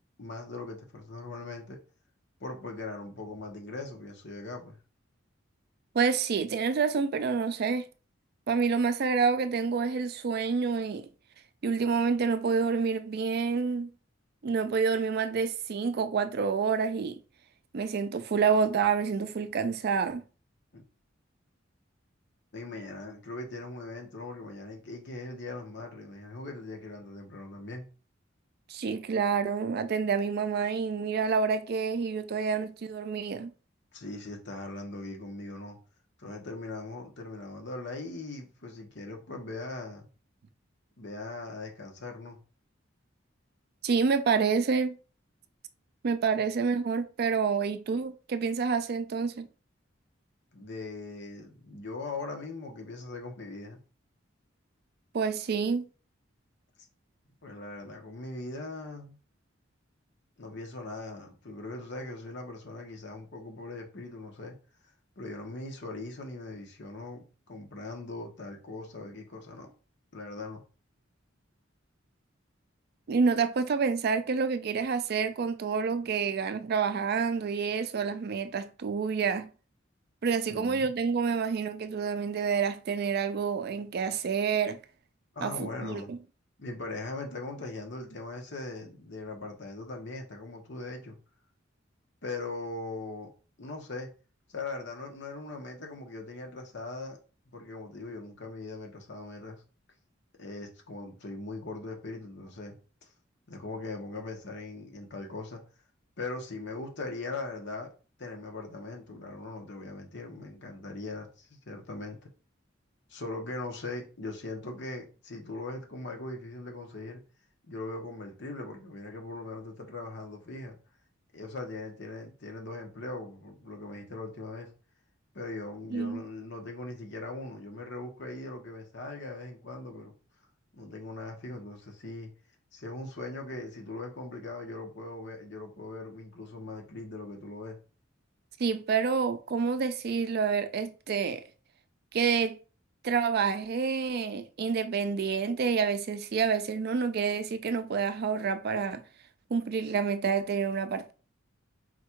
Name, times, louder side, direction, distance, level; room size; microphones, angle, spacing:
voice 1, 0.2-1.8 2.4-4.8 20.7-20.8 22.5-27.9 33.9-35.8 36.2-40.1 41.0-42.4 46.3-46.5 50.5-53.8 57.4-59.2 60.4-64.6 65.2-69.7 70.1-70.6 80.5-80.9 85.3-86.1 86.6-91.2 92.2-93.3 93.6-94.1 94.5-97.2 97.5-99.6 100.4-102.7 103.5-105.6 106.2-107.9 108.2-112.3 113.1-117.2 117.6-120.8 121.3-124.7 125.3-130.1 130.7-132.3 132.7-137.8, left 2 dB, 65° left, 1.1 m, -40 dB
voice 2, 5.9-7.8 8.5-11.1 11.6-13.9 14.4-17.2 17.7-20.2 28.7-33.5 43.8-45.0 46.0-49.5 55.1-55.9 73.1-79.5 80.2-84.8 85.4-86.2 125.9-126.2 138.6-141.4 142.1-142.6 143.0-149.0 149.5-151.1, right 5 dB, 55° right, 0.4 m, -28 dB
4.2 x 2.3 x 4.5 m
head